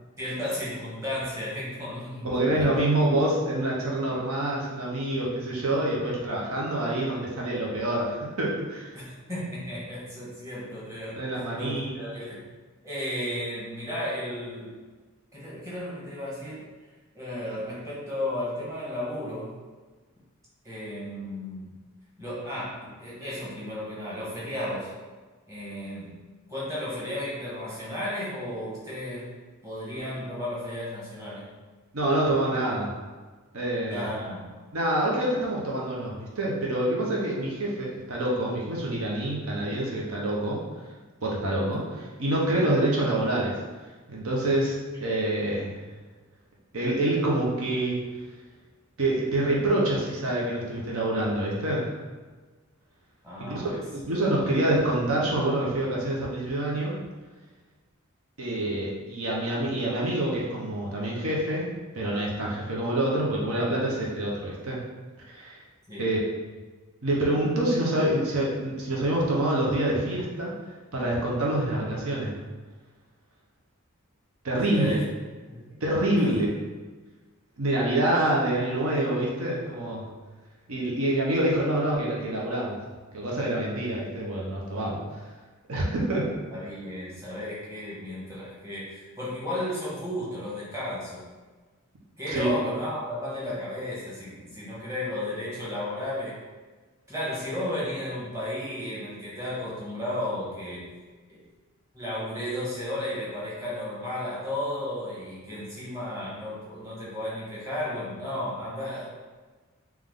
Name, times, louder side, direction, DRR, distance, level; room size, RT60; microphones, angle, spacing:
voice 1, 0.2-2.8 8.9-12.4 12.8-14.8 15.3-16.7 17.1-19.5 20.6-21.7 22.2-24.9 25.5-26.1 26.5-29.4 29.6-31.5 33.9-34.5 41.7-41.8 53.2-53.8 65.9-66.1 74.7-75.0 75.5-75.8 76.2-76.5 86.5-91.2 92.2-96.4 97.1-100.9 101.3-101.4 101.9-109.1, left 1 dB, 15° right, -8 dB, 1.4 m, -34 dB
voice 2, 2.2-8.9 11.2-11.9 31.9-32.9 33.5-34.1 34.7-40.6 41.2-43.6 44.1-45.8 46.7-48.0 49.0-51.9 53.4-53.6 53.9-57.0 58.4-61.7 61.9-64.8 65.3-65.6 66.0-66.2 67.0-70.5 70.9-72.3 74.4-75.0 75.8-76.5 77.6-80.1 80.7-82.8 83.1-85.0 85.7-86.4 92.3-92.5, right 1 dB, 85° right, -3 dB, 0.8 m, -26 dB
3.5 x 3.1 x 3.6 m, 1.3 s
head